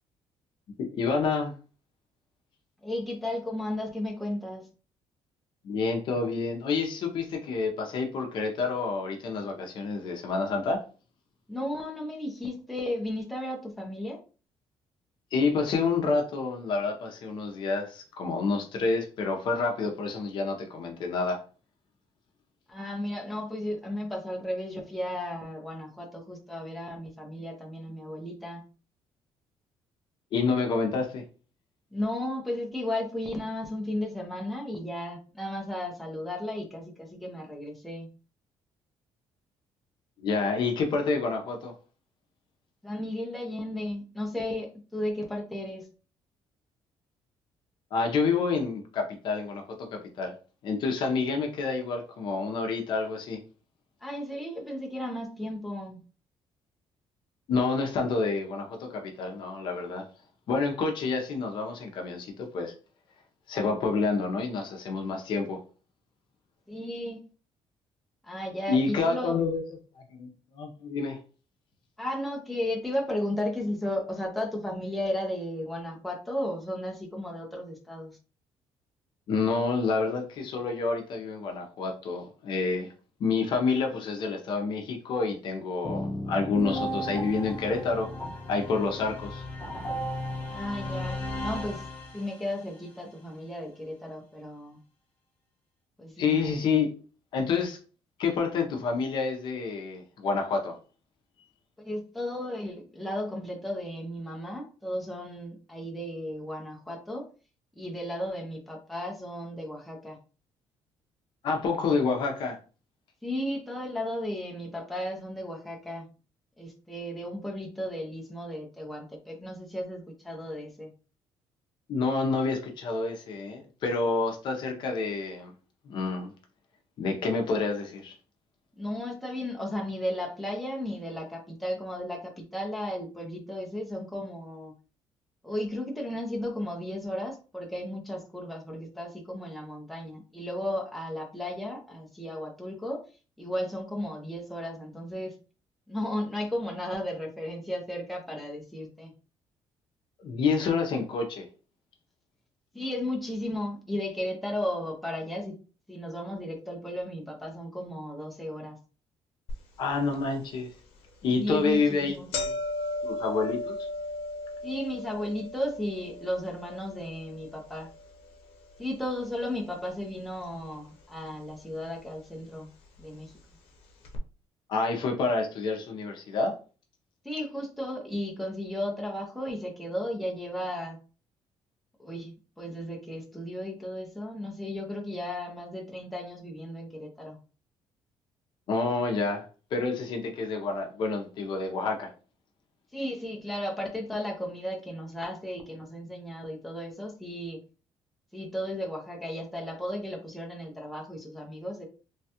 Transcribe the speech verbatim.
Ivana, Hey, ¿qué tal? ¿Cómo andas? ¿Qué me cuentas? bien, todo bien. Oye, ¿sí supiste que pasé ahí por Querétaro ahorita en las vacaciones de Semana Santa? No, no me dijiste, ¿viniste a ver a tu familia? Sí, pasé un rato, la verdad pasé unos días, como unos tres, pero fue rápido, por eso ya no te comenté nada. Ah, mira, no, pues yo- a mí me pasó al revés. Yo fui a Guanajuato justo a ver a mi familia, también a mi abuelita. Y no me comentaste. No, pues es que igual fui nada más un fin de semana y ya nada más a saludarla y casi casi que me regresé. Ya, ¿y qué parte de Guanajuato? San Miguel de Allende, no sé, ¿tú de qué parte eres? Ah, yo vivo en Capital, en Guanajuato Capital. Entonces San Miguel me queda igual como una horita, algo así. Ah, ¿en serio? Yo pensé que era más tiempo. No, no es tanto de Guanajuato Capital, no, la verdad. Bueno, en coche ya si nos vamos en camioncito, pues se va puebleando, ¿no? Y nos hacemos más tiempo. Sí, ah, ya, ¿Y y cada cuándo solo... ves? a- No, tú dime. Ah, no, que te iba a preguntar que si, so- o sea, toda tu familia era de Guanajuato o son así como de otros estados. No, la verdad que solo yo ahorita vivo en Guanajuato. Eh, mi familia pues es del Estado de México y tengo algunos otros ahí viviendo en Querétaro, ahí por Los Arcos. Ah, ya. No, pues sí me queda cerquita tu familia de Querétaro, pero pues sí. Sí, sí, sí. Entonces, ¿qué parte de tu familia es de Guanajuato? Pues todo el lado completo de mi mamá, todos son ahí de Guanajuato y del lado de mi papá son de Oaxaca. Ah, poco de Oaxaca. Sí, todo el lado de mi papá son de Oaxaca, este, de un pueblito del istmo de Tehuantepec. No sé si has escuchado de ese. No, no había escuchado ese, ¿eh? Pero está cerca de... mm, ¿de qué me podrías decir? No, está bien, o sea, ni de la playa ni de la capital, como de la capital al pueblito ese son como, uy, creo que terminan siendo como diez horas porque hay muchas curvas, porque está así como en la montaña. Y luego a la playa, así a Huatulco, igual son como diez horas, entonces no, no hay como nada de referencia cerca para decirte. Diez horas en coche. Sí, es muchísimo. Y de Querétaro para allá, si, si nos vamos directo al pueblo de mi papá, son como doce horas. Ah, no manches. ¿Y Sí, es todavía vive ahí muchísimo. tus abuelitos? Sí, mis abuelitos y los hermanos de mi papá. Sí, todo, solo mi papá se vino a la ciudad acá al centro de México. Ah, ¿y fue para estudiar su universidad? Sí, justo, y consiguió trabajo y se quedó y ya lleva, uy, pues desde que estudió y todo eso, no sé, yo creo que ya más de treinta años viviendo en Querétaro. Oh, ya. Pero él se siente que es de Guana, bueno, digo, de Oaxaca. Sí, sí, claro, aparte toda la comida que nos hace y que nos ha enseñado y todo eso, sí, sí, todo es de Oaxaca y hasta el apodo que le pusieron en el trabajo y sus amigos,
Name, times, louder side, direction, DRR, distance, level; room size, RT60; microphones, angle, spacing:
voice 1, 0.8-1.5 5.6-10.8 15.3-21.4 30.3-31.2 40.2-41.7 47.9-50.3 50.6-53.4 57.5-60.0 60.5-62.7 63.5-65.6 68.7-69.6 70.1-70.3 70.5-71.2 79.3-82.9 83.2-88.1 88.5-89.4 96.2-96.9 97.3-97.8 98.2-100.8 111.4-112.6 121.9-125.5 125.9-126.3 127.0-128.1 150.2-151.5 159.8-160.7 161.2-162.5 163.0-163.8 174.7-176.5 188.7-189.4 189.7-192.1, left 4 dB, 50° left, 3 dB, 0.6 m, -28 dB
voice 2, 2.8-4.7 11.5-14.2 22.7-28.6 31.9-38.1 42.8-45.8 54.0-56.0 66.7-67.3 68.2-69.4 72.0-78.2 90.5-91.9 92.1-94.8 96.0-96.5 101.8-107.2 107.8-110.2 113.2-116.1 116.6-120.9 128.8-134.7 135.4-143.0 143.4-145.3 145.9-149.1 152.7-155.5 155.9-158.8 161.4-162.3 164.6-167.9 168.8-172.7 173.0-173.3 177.2-181.0 182.0-187.4 192.9-197.6 198.3-201.9, left 1 dB, ahead, -1 dB, 0.6 m, -34 dB
sound 1, 85.8-92.6, left 1 dB, 20° left, 1.1 m, -35 dB
sound 2, 159.5-159.6 160.1-160.2 161.0-161.2 161.6-161.7 161.9-170.1 170.4-171.2 172.0-172.1 173.0-173.1 173.4-173.5 174.0-174.2, left 2 dB, 90° left, 0.7 m, -37 dB
3.2 x 2.3 x 2.8 m, 0.36 s
cardioid pair, 170°, 10 cm